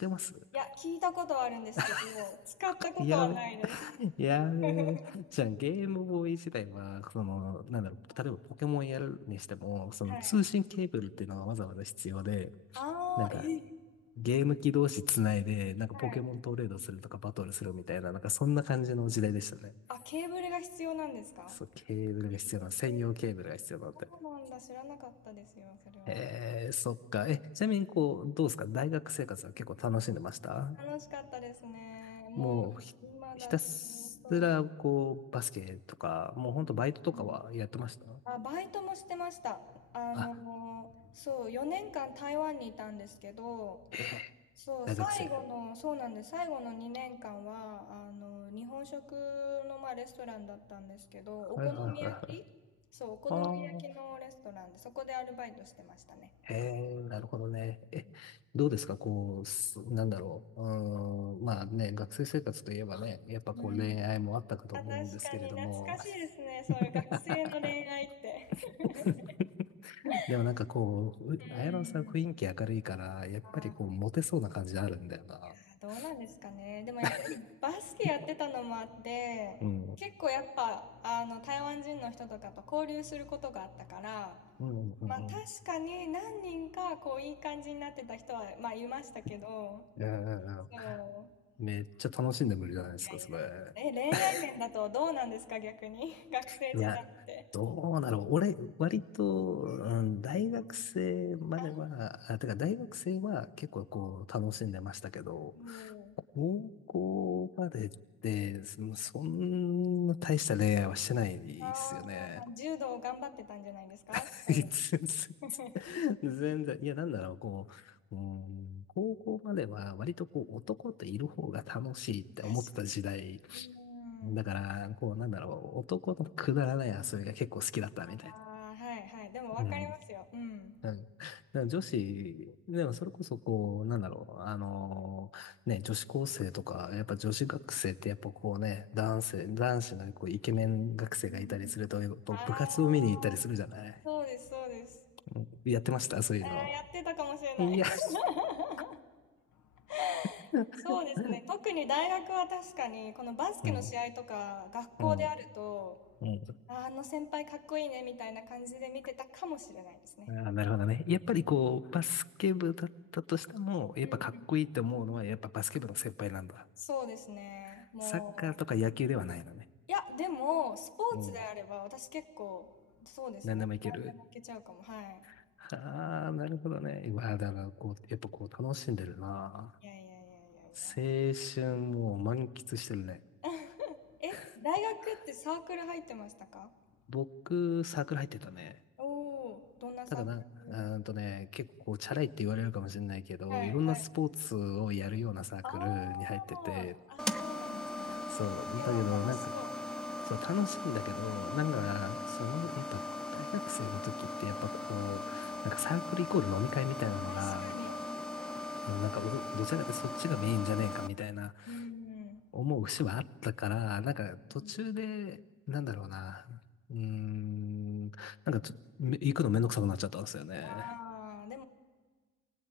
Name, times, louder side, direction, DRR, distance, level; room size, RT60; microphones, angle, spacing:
voice 1, 0.0-0.4 1.8-2.3 3.0-3.4 3.6-12.8 13.2-13.5 14.2-19.7 21.8-24.1 26.1-30.8 32.0-32.1 32.4-32.9 33.4-38.2 40.1-40.3 43.9-44.3 44.9-45.0 51.6-52.4 53.3-53.8 56.4-66.0 66.7-67.7 68.5-75.6 75.9-76.1 77.0-77.4 79.6-80.0 84.6-85.3 90.0-91.0 91.6-93.7 94.1-94.4 96.5-97.0 97.5-105.9 106.3-107.9 108.2-112.4 114.1-115.3 115.7-123.7 124.2-128.3 129.6-129.9 130.8-144.0 145.3-146.7 147.6-148.0 150.5-151.4 153.6-153.9 155.0-155.3 156.2-156.5 160.3-166.7 167.6-169.7 171.1-171.4 173.4-174.1 175.2-179.7 180.7-183.2 184.3-184.5 187.1-188.8 190.1-196.9 198.1-199.5 200.2-203.0 203.3-207.7 208.8-211.9 212.5-215.4 215.7-216.6 216.9-218.7 219.0-220.9, left 9 dB, 60° left, 15 dB, 0.9 m, -35 dB
voice 2, 0.5-3.8 4.6-5.2 8.1-8.2 10.1-10.3 12.7-13.6 15.9-16.2 19.9-21.6 22.6-23.0 24.1-26.2 27.6-27.8 30.8-32.6 33.0-33.5 33.9-34.5 37.1-37.4 38.3-40.9 41.1-43.8 44.6-52.4 52.9-56.3 63.5-64.0 64.7-66.9 67.3-69.0 70.1-70.4 71.4-72.1 73.4-73.9 75.5-79.6 80.0-84.5 85.1-89.8 90.7-91.3 93.0-93.3 93.8-97.4 99.8-99.9 101.6-101.7 105.5-106.1 111.6-114.6 115.4-115.8 122.4-122.7 123.5-124.4 128.2-130.7 141.3-141.9 142.3-143.3 144.0-145.0 146.4-149.0 149.9-150.4 150.8-156.0 156.7-160.3 164.0-164.3 166.8-168.6 169.9-172.7 173.0-174.2 174.4-175.2 179.8-181.0 183.4-186.7 189.0-190.3 190.6-190.9 193.5-194.0 195.6-198.2 198.8-199.7 205.4-205.7 207.3-208.0 211.7-212.4 214.6-214.7 220.6-221.6, left 9 dB, 80° left, 8 dB, 1.6 m, -39 dB
sound 1, 197.2-211.1, left 2 dB, ahead, 0.9 m, -39 dB
27.5 x 18.5 x 8.9 m, 1.4 s
cardioid pair, 90°, 30 cm